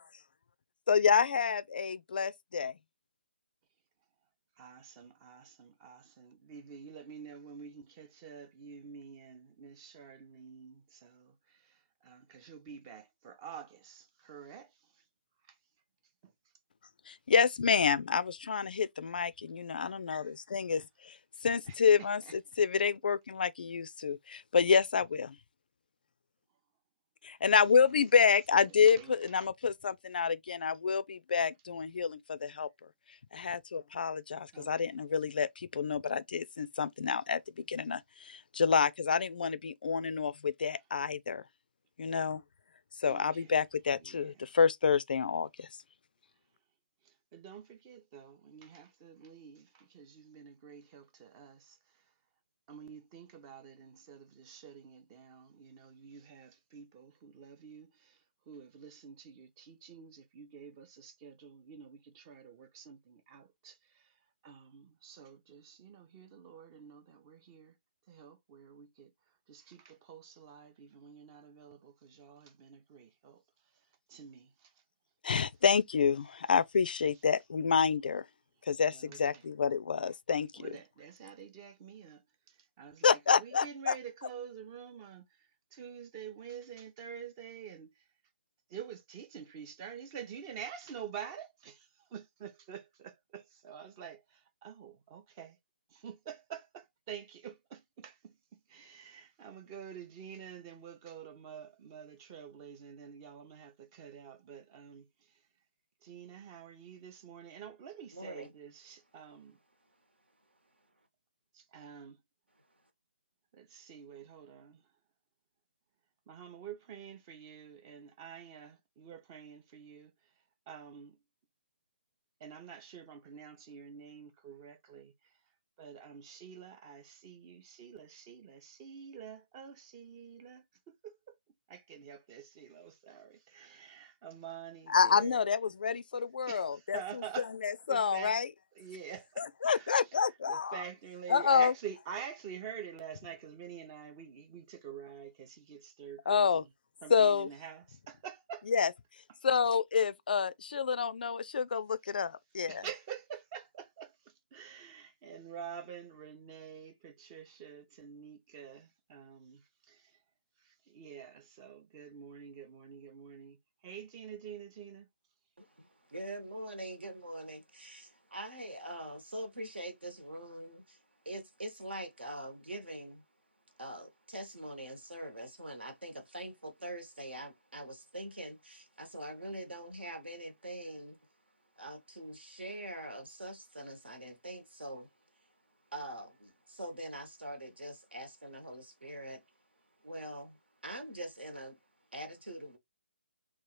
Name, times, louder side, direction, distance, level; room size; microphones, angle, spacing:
voice 1, 0.9-2.7 17.1-21.2 21.4-25.4 27.2-32.7 33.3-41.4 42.0-42.4 43.0-45.7 75.2-78.2 78.7-80.6 83.0-83.9 134.9-137.0 137.6-138.5 139.4-140.8 141.3-141.7 146.3-146.6 147.1-147.5 148.7-148.9 149.4-152.8, left 6 dB, 50° left, 0.3 m, -28 dB
voice 2, 4.6-15.0 15.4-15.6 16.2-16.3 20.2-20.3 21.6-22.3 27.6-29.5 34.5-35.0 40.7-40.8 43.1-43.5 44.0-44.5 47.0-52.0 52.7-64.1 64.4-67.8 68.1-69.1 69.5-73.4 73.7-74.7 78.9-79.4 80.5-88.1 88.7-95.6 95.9-105.4 106.0-109.6 111.5-112.2 113.5-114.8 116.3-120.1 120.7-121.2 122.4-125.4 125.8-131.4 131.7-135.4 136.1-137.5 137.9-138.4 138.7-146.7 147.0-148.7 152.7-160.2 160.6-163.6 163.8-165.1, right 8 dB, 20° right, 0.5 m, -48 dB
voice 3, 108.1-108.5 165.6-173.2 173.8-181.2 181.8-185.1 185.4-185.5 185.9-189.4 190.0-191.8 192.1-192.8, right 1 dB, 70° right, 1.3 m, -43 dB
3.6 x 2.4 x 3.0 m
figure-of-eight pair, 140°, 6 cm